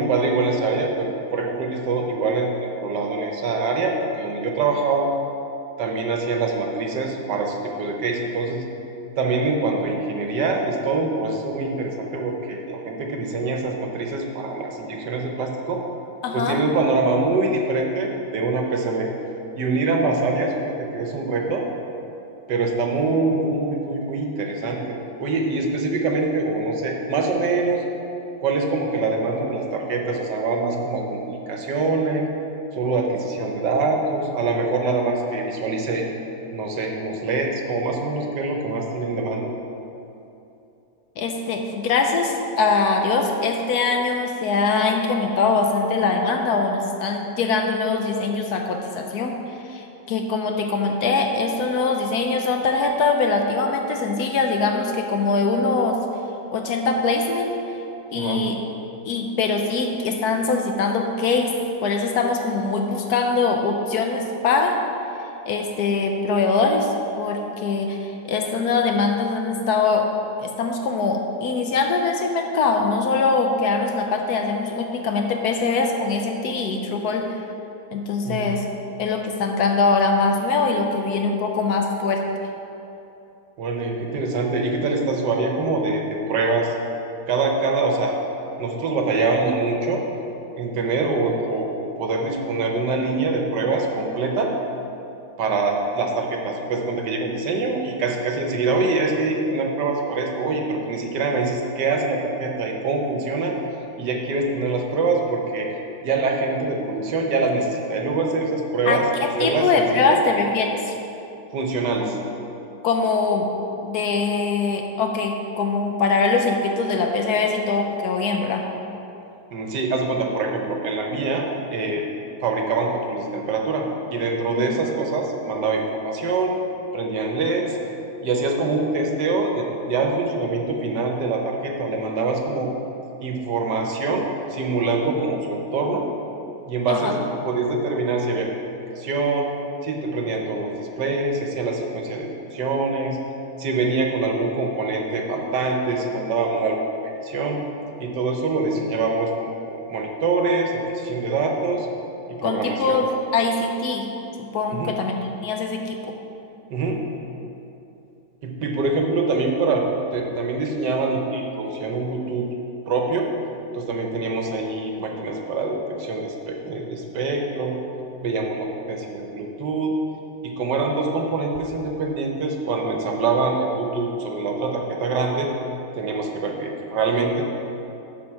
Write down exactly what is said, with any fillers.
igual de igual esa área, por por ejemplo, he visto igual en en otro lado en esa área, porque donde yo trabajaba también hacían las matrices para ese tipo de case. Entonces, también en cuanto a ingeniería, es todo un proceso muy interesante porque la gente que diseña esas matrices para las inyecciones de plástico, pues tiene Ajá. un panorama muy diferente de una P C B. Y unir ambas áreas, fíjate que es un reto, pero está muy, muy, muy, muy interesante. Oye, y específicamente, o no sé, más o menos, ¿cuál es como que la demanda de las tarjetas? O sea, ¿va más como a comunicaciones, solo adquisición de datos, a lo mejor nada más que visualice, no sé, unos L E Ds, como más o menos qué es lo que más tienen demanda? Este, gracias a Dios, este año se ha incrementado bastante la demanda, o nos están llegando nuevos diseños a cotización, que como te comenté, estos nuevos diseños son tarjetas relativamente sencillas, digamos que como de unos ochenta placement, Ajá. y, y, pero sí están solicitando case, por eso estamos como muy buscando opciones para este, proveedores, porque estas nuevas demandas han estado, estamos como iniciando en ese mercado, no solo quedarnos en la parte de hacemos únicamente P C Bs con S M T y TrueHole, Ujú. entonces es lo que está entrando ahora más nuevo y lo que viene un poco más fuerte. Órale, qué interesante. ¿Y qué tal está su área como de, de pruebas? Cada, cada, o sea, nosotros batallábamos mucho en tener o, o- o poder disponer de una línea de pruebas completa para las tarjetas. Pues de cuenta que llega un diseño y casi, casi enseguida, oye, es que hay que tener pruebas por esto, oye, pero ni siquiera me dices qué hace la tarjeta y cómo funciona y ya quieres tener las pruebas porque ya la gente de producción ya las necesita. Y luego hacer esas ¿A pruebas, qué tipo hacerlas de pruebas sencillas, te refieres? funcionales. Como de, ok, como para ver los circuitos de la P C B si todo quedó bien, ¿verdad? Mm, Sí, haz de cuenta, por ejemplo, en la mía eh, fabricaban controles de temperatura y dentro de esas cosas mandaba información, prendían L E Ds y hacías como un testeo de ya el funcionamiento final de la tarjeta. Le mandabas como información simulando como su entorno y en base a eso tú Ajá. podías determinar si había comunicación, si te prendían todos los displays, si hacía la secuencia de funciones, si venía con algún componente faltante, si mandaba mal alguna medición. Y todo eso lo diseñábamos como con monitores, adquisición de datos y Con programación. tipos I C T, supongo que Ujú, también tenías ese equipo. ujú. Y, y, por ejemplo, también para el- te- también diseñaban y, y producían un Bluetooth propio. Entonces también teníamos ahí máquinas para detección de, espe- de, de espectro, veíamos la potencia del Bluetooth. Y como eran dos componentes independientes, cuando ensamblaban el Bluetooth sobre la otra tarjeta grande, teníamos que ver que que realmente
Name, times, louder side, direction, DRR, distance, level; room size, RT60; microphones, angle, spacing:
voice 1, 0.0-5.1 5.8-8.6 9.2-15.8 16.3-19.1 19.6-21.6 22.5-27.8 28.4-32.3 32.7-36.0 36.5-39.5 58.1-58.4 78.2-78.5 83.6-86.7 87.3-88.1 88.6-90.0 90.6-91.7 92.0-94.5 95.4-103.6 104.0-105.7 106.0-110.2 111.5-112.2 119.5-122.0 122.4-123.8 124.1-126.5 126.9-127.8 128.2-132.7 133.2-134.3 134.5-136.1 136.7-138.6 139.0-139.5 139.8-143.2 143.6-146.8 147.2-147.6 148.0-151.9 152.3-153.0 154.7-154.9 156.7-157.0 158.4-159.8 160.1-162.5 162.9-163.3 163.7-167.8 168.2-169.9 170.4-175.5 176.0-177.4, right 3 dB, 75° right, 2 dB, 1.5 m, -24 dB
voice 2, 16.2-16.6 41.2-49.4 49.7-56.0 56.5-57.6 58.1-58.6 59.0-61.5 61.8-64.8 65.5-70.1 70.4-77.3 77.9-78.7 79.0-82.2 108.9-110.9 112.0-112.1 112.8-113.5 113.8-118.6 124.6-124.7 136.9-137.1 152.4-154.1 154.4-156.1, left 4 dB, 70° left, 3 dB, 1.1 m, -22 dB
12.5 x 4.2 x 4.6 m, 2.8 s
omnidirectional pair, 1.9 m